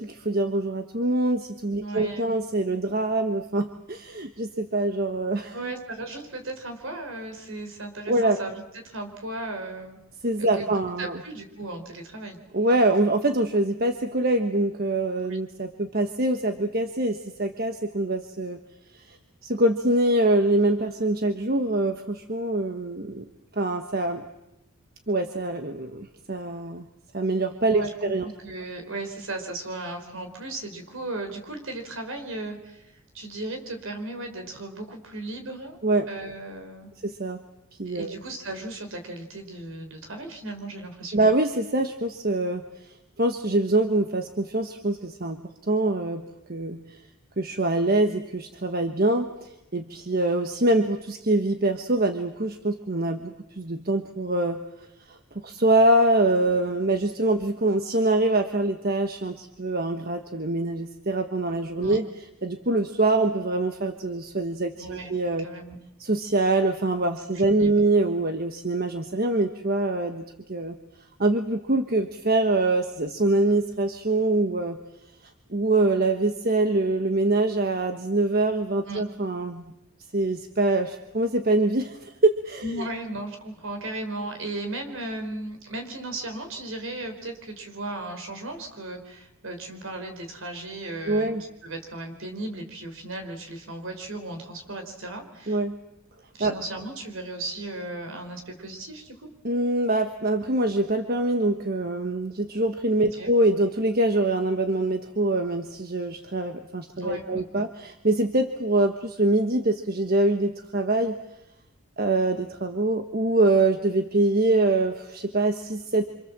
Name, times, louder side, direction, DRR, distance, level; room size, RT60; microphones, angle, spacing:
voice 1, 0.0-5.7 8.1-8.4 10.2-11.2 12.5-18.6 18.9-19.2 19.4-23.3 23.6-24.3 25.1-26.9 27.1-28.3 35.8-36.1 37.0-37.4 37.8-38.2 41.1-42.9 43.2-46.2 46.5-47.0 47.4-54.6 55.1-55.2 55.4-62.0 62.4-65.5 66.0-70.8 71.2-74.8 75.5-79.7 80.1-82.7 91.1-91.4 95.5-95.8 96.4-96.5 99.4-111.2 112.0-116.0, right 2 dB, 45° right, 6 dB, 1.3 m, -24 dB
voice 2, 1.8-2.2 5.5-10.0 10.4-10.7 11.0-12.4 15.3-15.4 27.7-35.8 36.1-36.9 37.9-41.3 61.8-62.0 64.8-65.1 65.4-65.8 67.6-67.7 78.8-79.0 82.6-91.3 91.6-95.6 96.3-99.3 103.2-103.3 107.0-107.7, right 2 dB, 65° right, 5 dB, 4.7 m, -36 dB
28.0 x 26.0 x 7.5 m, 0.92 s
head